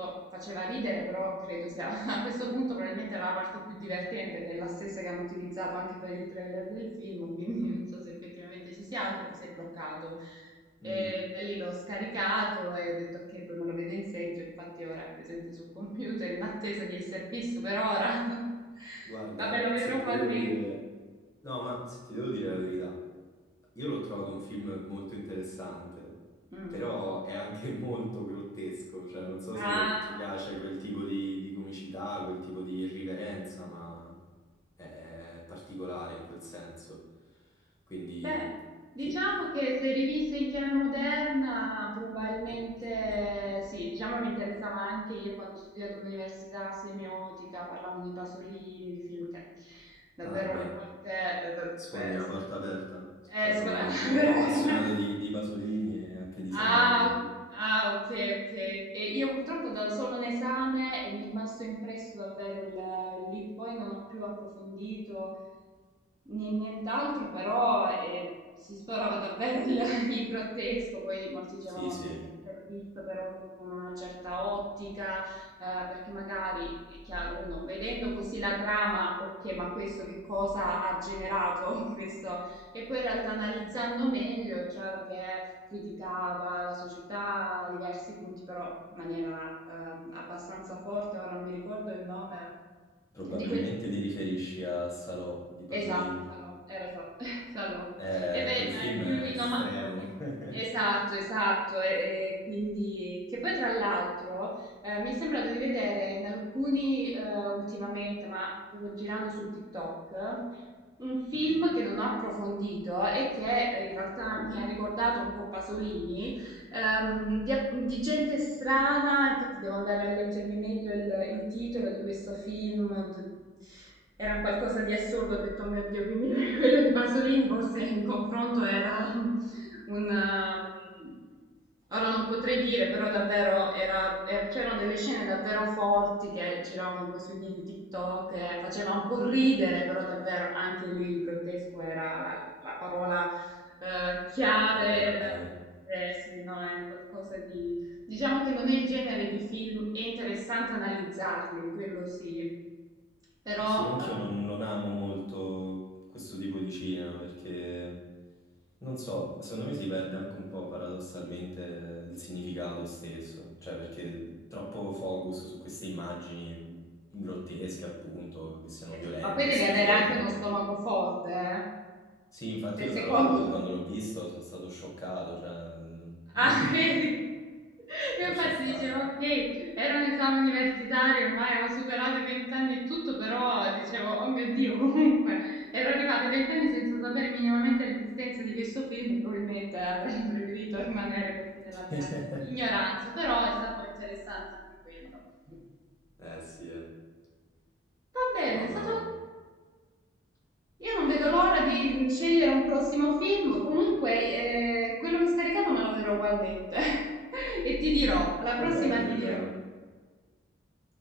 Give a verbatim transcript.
Faceva ridere, però credo sia a questo punto probabilmente la parte più divertente, che è la stessa che hanno utilizzato anche per il trailer del film, quindi non so se effettivamente ci sia, anche se si è bloccato. E da lì l'ho scaricato e ho detto ok, poi me lo vedo in seguito, infatti ora è presente sul computer in attesa di essere visto per ora. Vabbè, lo Guarda, vedrò se ti devo quando. dire... No, ma se ti devo dire la verità, io l'ho trovato un film molto interessante, Mm. però è anche molto grottesco, cioè non so se ti Ah, piace quel tipo di, di comicità, quel tipo di irriverenza, ma è particolare in quel senso. Quindi, beh, sì. diciamo che se rivista in chiave moderna, probabilmente sì, diciamo mi interessava anche io quando ho studiato all'università semiotica, parlavano di Pasolini, di film che Ah, davvero alle beh, volte, beh, sfondi beh, una porta aperta. eh, Cioè, sono molto appassionato di, di Pasolini e anche di Samora, Ah, quindi... ah, ok, ok. E io purtroppo ho dato solo un esame e mi è rimasto impresso davvero il, il libro, poi non ho più approfondito né nient'altro, però eh, si esplorava davvero il, il grottesco, poi molti Sì, dicevano sì. sempre visto però con una certa ottica, eh, perché magari, è chiaro, uno vedendo così la trama, ok, ma questo che cosa ha generato questo? E poi in realtà analizzando meglio è chiaro che criticava la società a diversi punti, però in maniera ehm, abbastanza forte, ora non mi ricordo il nome di quel... Probabilmente ti riferisci a Salò di Esatto, Pasolini. Salò, era Salò. Salò. E Eh, beh, quel film eh, è lui no, ma... estremo. Esatto, esatto, e, e quindi... Che poi tra l'altro eh, mi è sembrato di vedere in alcuni eh, ultimamente, ma proprio girando su TikTok, un film che non ho approfondito e che eh, in realtà mi ha ricordato un po' Pasolini, ehm, di, di gente strana, infatti devo andare a leggermi meglio il, il titolo di questo film, era qualcosa di assurdo, ho detto, oh mio Dio, quindi quello di Pasolini forse in confronto era un... um, ora non potrei dire, però davvero era, eh, c'erano delle scene davvero forti che giravano poi sui video TikTok e faceva un po' ridere, però davvero anche lì il grottesco era la, la parola eh, chiave. Ok. Eh, sì, no, è qualcosa di... Diciamo che non è il genere di film, è interessante analizzarli, quello sì, Sì, però... anch'io non, non amo molto questo tipo di cinema perché, non so, secondo me si perde anche un po' paradossalmente il significato stesso, cioè perché troppo focus su queste immagini grottesche, appunto, che siano eh, ma poi violente, devi avere anche uno sessuali. stomaco forte, eh? Sì, infatti Se io tra l'altro secondo... quando l'ho visto sono stato scioccato, cioè... Ah, vedi? Io lascia infatti stare. dicevo, ok, era un esame universitario, ormai avevo superato i venti anni e tutto, però dicevo, oh mio Dio, comunque, ero arrivata ai venti anni senza sapere minimamente l'esistenza di questo film, probabilmente avrei preferito rimanere così nella mia ignoranza, però è stato interessante anche quello. Eh sì, eh. Va bene, No, è stato... no. Io non vedo l'ora di scegliere un prossimo film, comunque eh, quello che ho scaricato me lo vedrò ugualmente. E ti dirò, alla Va prossima bene, ti dirò. Giuliano.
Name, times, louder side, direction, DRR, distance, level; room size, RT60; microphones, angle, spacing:
voice 1, 0.0-10.5 10.8-13.1 13.3-18.4 18.8-19.1 19.4-20.5 26.5-26.7 29.5-30.5 38.2-38.5 38.9-52.2 53.3-54.9 56.5-57.1 57.5-65.4 66.3-68.2 68.6-72.0 72.4-92.5 93.3-93.6 95.7-97.9 98.3-99.6 100.5-109.5 109.7-110.6 111.0-123.2 123.6-123.9 124.2-131.2 131.9-143.6 143.8-145.4 145.9-147.7 148.1-152.5 153.5-154.2 168.9-171.6 172.8-173.5 176.3-177.2 177.9-192.1 192.4-195.1 198.1-199.0 200.8-207.1 207.3-209.4, equal, 20° right, -5 dB, 0.6 m, -31 dB
voice 2, 19.0-19.6 20.1-20.8 21.4-23.0 23.7-26.1 26.7-29.9 30.2-34.2 34.8-37.0 37.9-38.5 39.1-39.2 42.5-42.6 50.2-50.7 51.8-53.1 53.4-57.2 71.7-72.2 93.1-96.2 98.0-100.6 111.5-111.6 144.8-145.5 153.7-158.0 158.8-166.9 167.1-170.4 172.3-176.5 178.2-178.9 191.9-192.5 196.2-196.9 198.5-199.1 208.6-209.6, equal, 15° left, -4 dB, 0.8 m, -37 dB
4.2 x 3.3 x 2.7 m, 1.4 s
head